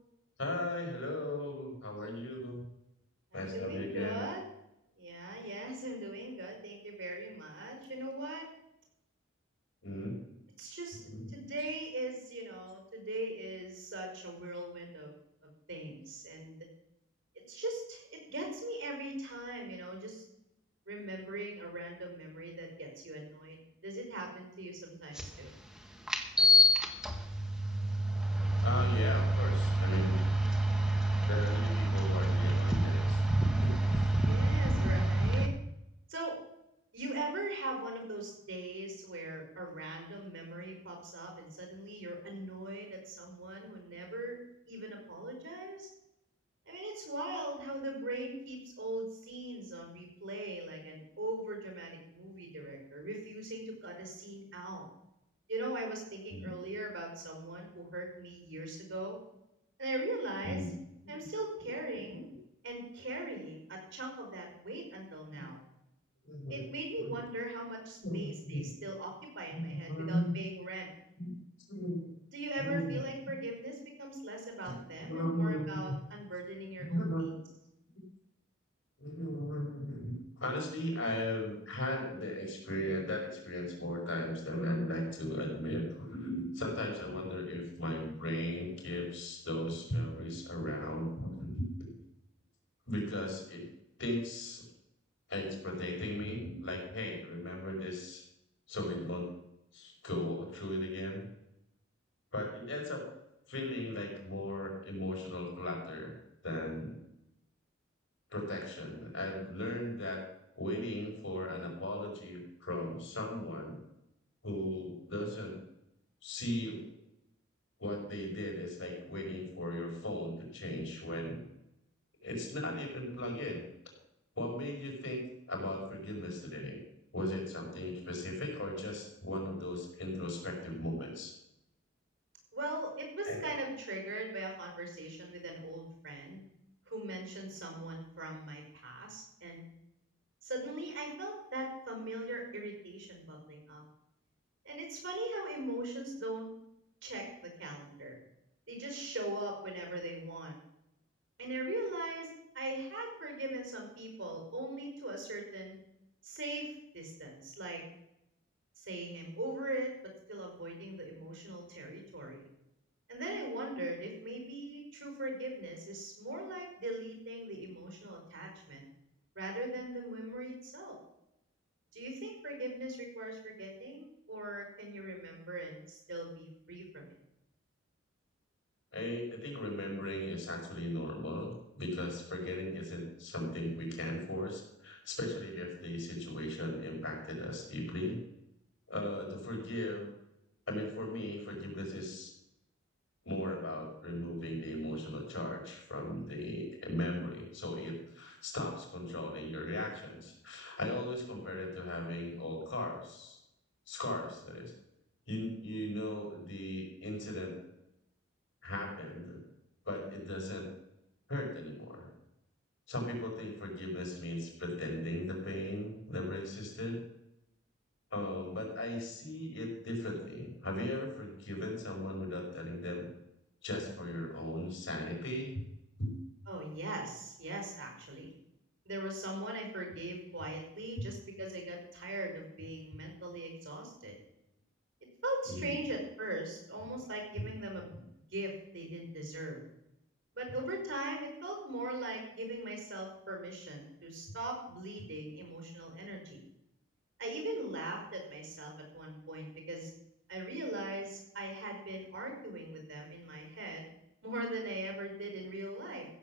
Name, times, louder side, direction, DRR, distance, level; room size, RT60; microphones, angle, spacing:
voice 1, 0.4-2.6 3.3-4.3 9.8-10.4 11.0-11.3 28.6-30.2 31.3-33.2 33.6-34.1 56.3-56.5 60.4-60.7 61.6-61.7 62.0-62.1 65.4-65.5 66.2-66.6 67.0-67.2 68.0-68.7 69.5-70.2 71.2-71.3 71.7-72.1 72.6-73.0 74.7-75.8 76.8-77.3 79.0-91.9 92.9-93.7 94.0-94.7 95.3-98.2 98.7-99.3 99.7-101.3 102.3-103.1 103.5-106.2 106.4-106.9 108.3-110.2 110.6-113.8 114.4-115.6 116.2-116.8 117.8-121.4 122.2-123.6 124.4-125.2 125.5-126.8 127.1-131.3 133.3-133.4 178.9-188.2 188.9-190.1 190.7-192.3 193.2-203.4 203.9-204.7 205.3-207.5 208.6-209.4 209.9-210.7 211.3-212.1 212.9-217.0 218.1-223.1 223.6-225.6 226.0-226.2 235.5-235.8, left 1 dB, 80° left, 1 dB, 5.2 m, -37 dB
voice 2, 3.3-4.4 5.0-8.5 10.6-11.0 11.3-15.1 15.7-16.6 17.4-20.2 20.9-25.5 34.2-35.5 36.1-36.4 36.9-44.4 44.7-45.9 46.7-54.8 55.5-59.2 59.8-60.6 61.1-62.3 62.6-65.6 66.5-70.9 72.3-77.4 132.5-136.4 136.9-139.7 140.4-143.8 144.6-146.5 147.0-148.2 148.7-150.6 151.4-155.7 156.2-157.8 158.8-159.9 160.3-162.5 163.1-168.9 169.4-171.0 171.9-177.1 226.5-228.3 228.9-234.2 235.2-237.9 238.3-239.6 240.3-246.4 247.2-249.9 250.3-253.8 254.2-256.1, right 1 dB, 80° right, 3 dB, 5.6 m, -40 dB
sound 1, 25.2-25.3 26.1-35.5, equal, 5° right, 1.6 m, -28 dB
15.5 x 7.6 x 7.4 m, 0.81 s
head